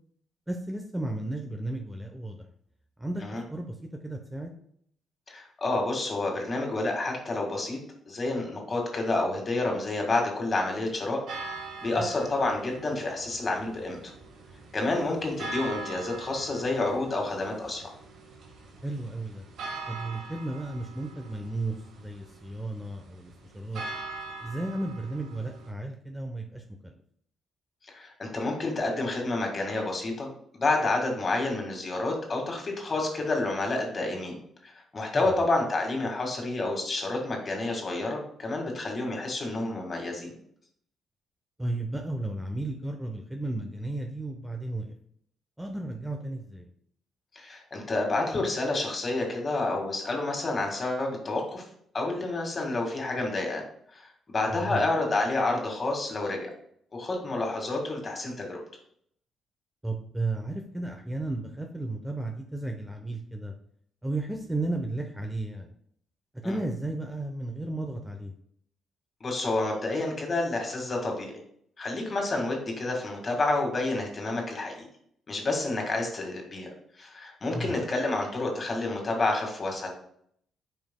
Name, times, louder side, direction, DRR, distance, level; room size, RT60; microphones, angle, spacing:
voice 1, 0.5-2.4 3.0-4.5 18.8-19.4 19.9-23.8 24.4-26.9 35.1-35.3 41.6-44.9 45.6-46.7 54.5-54.8 59.8-63.5 64.0-65.7 66.3-68.3 77.5-77.8, right 2 dB, 10° right, 3 dB, 0.7 m, -34 dB
voice 2, 5.3-7.8 8.1-11.2 11.8-14.1 14.7-17.8 27.8-34.4 34.6-40.3 47.3-51.6 51.9-53.6 53.9-56.5 56.9-58.6 66.4-66.6 69.2-71.3 71.8-74.9 75.3-76.7 77.0-79.9, left 2 dB, 35° left, 2 dB, 1.9 m, -29 dB
sound 1, 11.3-25.7, right 3 dB, 75° right, 1.5 m, -43 dB
8.9 x 5.1 x 2.2 m, 0.67 s
cardioid pair, 90°, 0 cm